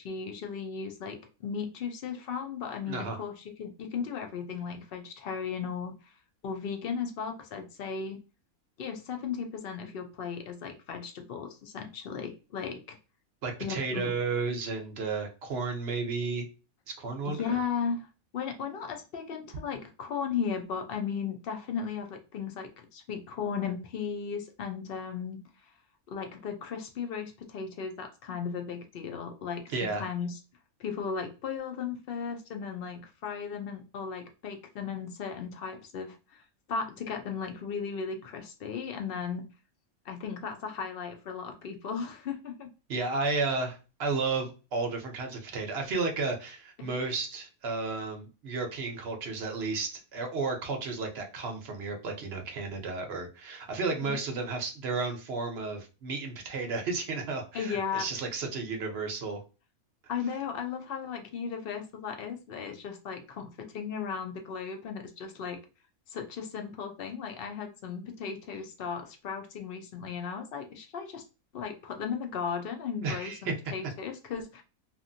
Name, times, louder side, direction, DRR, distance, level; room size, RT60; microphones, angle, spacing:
voice 1, 0.0-6.0 6.4-8.2 8.8-13.0 13.6-14.1 17.2-18.1 18.3-25.4 26.1-30.4 30.8-36.4 36.7-39.5 40.1-42.7 46.8-47.0 54.0-54.2 57.5-58.1 60.1-65.6 66.1-71.2 71.5-74.6, left 6 dB, 60° left, 4 dB, 0.6 m, -36 dB
voice 2, 13.4-16.5 17.0-17.6 29.7-30.0 42.9-59.4 73.0-73.5, right 4 dB, 55° right, 4 dB, 0.8 m, -33 dB
2.9 x 2.5 x 2.6 m, 0.31 s
omnidirectional pair, 1.5 m